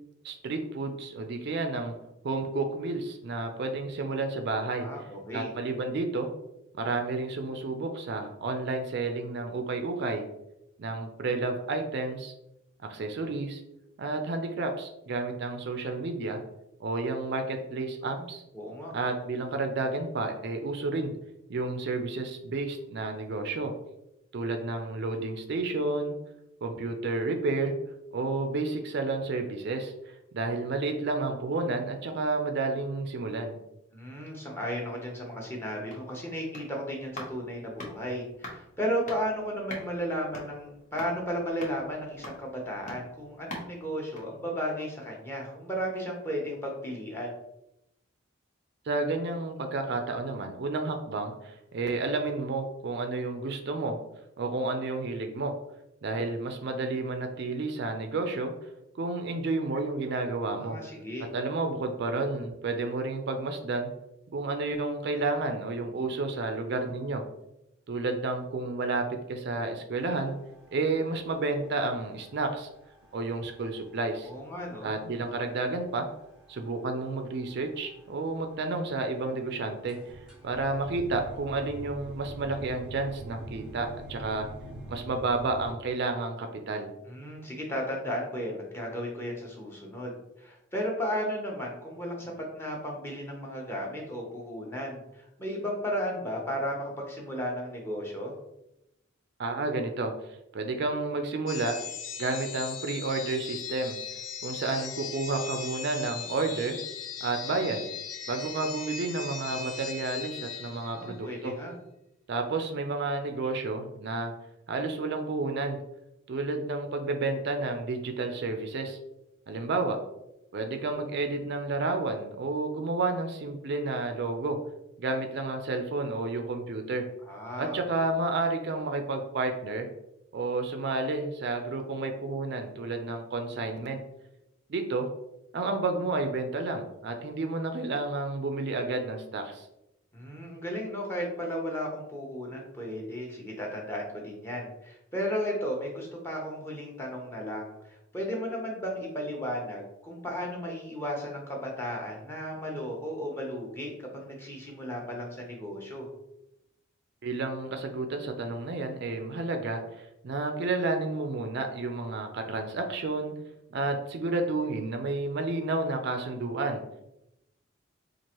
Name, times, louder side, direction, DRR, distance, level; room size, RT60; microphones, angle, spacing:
voice 1, 0.2-1.9 2.2-4.9 5.3-6.3 6.8-10.3 10.8-12.3 12.8-13.6 14.0-16.4 16.8-18.4 18.9-21.2 21.5-23.7 24.3-26.1 26.6-27.7 28.1-33.6 48.9-54.0 54.4-55.5 56.0-58.7 58.9-60.8 61.2-63.9 64.3-67.2 67.9-70.3 70.7-72.7 73.1-74.3 74.8-76.1 76.5-80.0 80.4-84.5 84.9-86.9 99.4-101.8 102.2-104.0 104.4-106.8 107.2-107.9 108.3-111.5 112.3-114.3 114.7-115.8 116.3-119.0 119.5-120.0 120.5-124.6 125.0-127.0 127.6-129.9 130.3-134.0 134.7-135.1 135.5-139.7 157.2-163.3 163.7-166.8, right 3 dB, 55° right, 5 dB, 0.4 m, -31 dB
voice 2, 4.8-5.5 18.0-18.3 18.5-18.9 33.9-47.3 60.5-61.3 74.2-74.9 87.1-98.3 110.9-111.7 127.3-127.8 140.1-156.1, equal, 10° left, -2 dB, 0.7 m, -34 dB
sound 1, 35.8-45.1 45.4-45.5, left 1 dB, 35° left, 0.8 m, -46 dB
sound 2, 69.9-85.7, right 1 dB, 5° right, 1.0 m, -47 dB
sound 3, 101.5-111.3, left 7 dB, 75° left, 0.6 m, -39 dB
4.5 x 2.5 x 2.9 m, 0.86 s
head